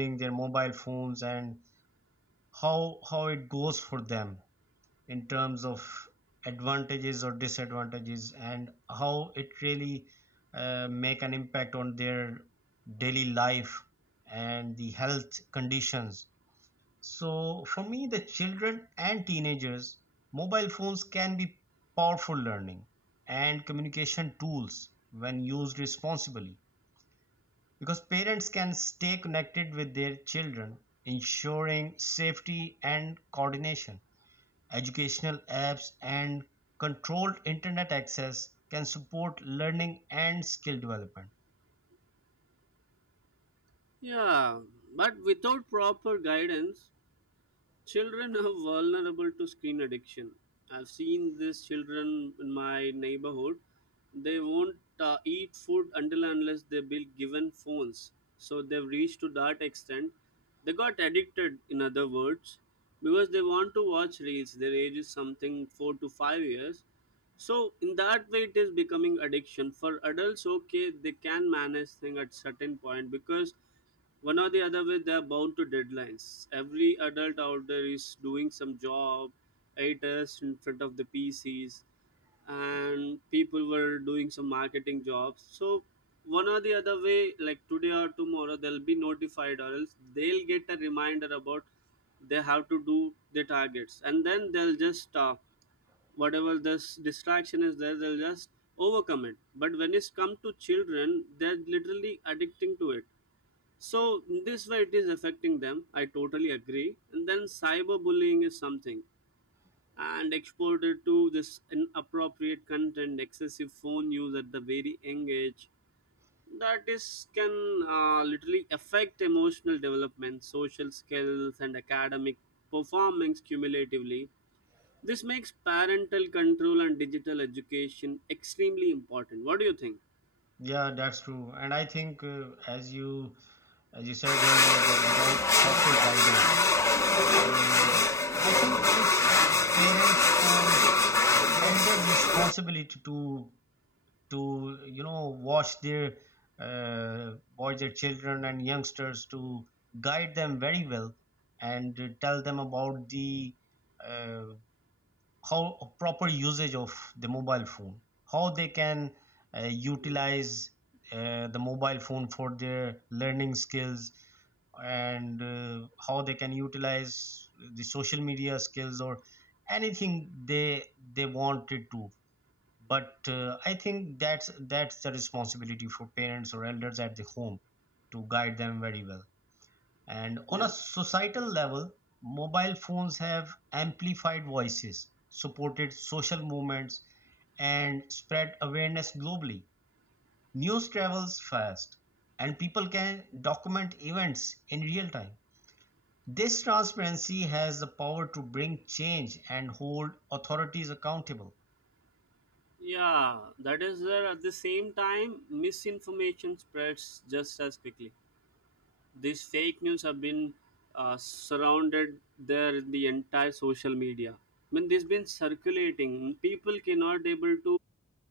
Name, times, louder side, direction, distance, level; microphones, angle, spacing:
voice 1, 0.0-1.6 2.5-4.4 5.1-6.1 6.4-10.1 10.5-12.5 12.9-13.8 14.3-16.2 17.0-20.0 20.3-21.6 22.0-22.9 23.3-24.9 25.1-26.6 27.8-30.8 31.1-34.0 34.7-36.5 36.8-41.3 130.6-133.6 133.9-136.6 137.4-138.1 138.4-139.3 139.7-140.9 141.3-143.5 144.3-146.3 146.6-149.7 149.9-151.1 151.6-153.5 154.0-154.6 155.4-158.0 158.3-159.2 159.5-160.7 161.0-164.1 164.7-169.2 169.7-172.1 172.9-177.6 178.1-179.2 180.1-182.0 182.2-185.1 185.3-187.0 187.6-189.7 190.5-191.9 192.4-195.3 196.3-201.5, right 1 dB, 15° right, 5.9 m, -34 dB
voice 2, 44.0-46.8 47.9-50.3 50.7-53.6 54.1-58.1 58.4-60.1 60.6-62.6 63.0-66.8 67.4-73.5 74.2-79.3 79.8-81.8 82.5-85.3 85.6-85.8 86.2-91.6 92.2-95.4 96.2-98.5 98.8-103.0 103.8-109.0 110.0-115.5 116.5-122.3 122.7-124.3 125.0-130.0 180.5-180.7 202.8-208.1 209.2-210.5 210.9-214.4 214.7-217.8, right 2 dB, 90° right, 2.9 m, -31 dB
sound 1, 134.2-142.5, left 3 dB, 15° left, 0.8 m, -24 dB
head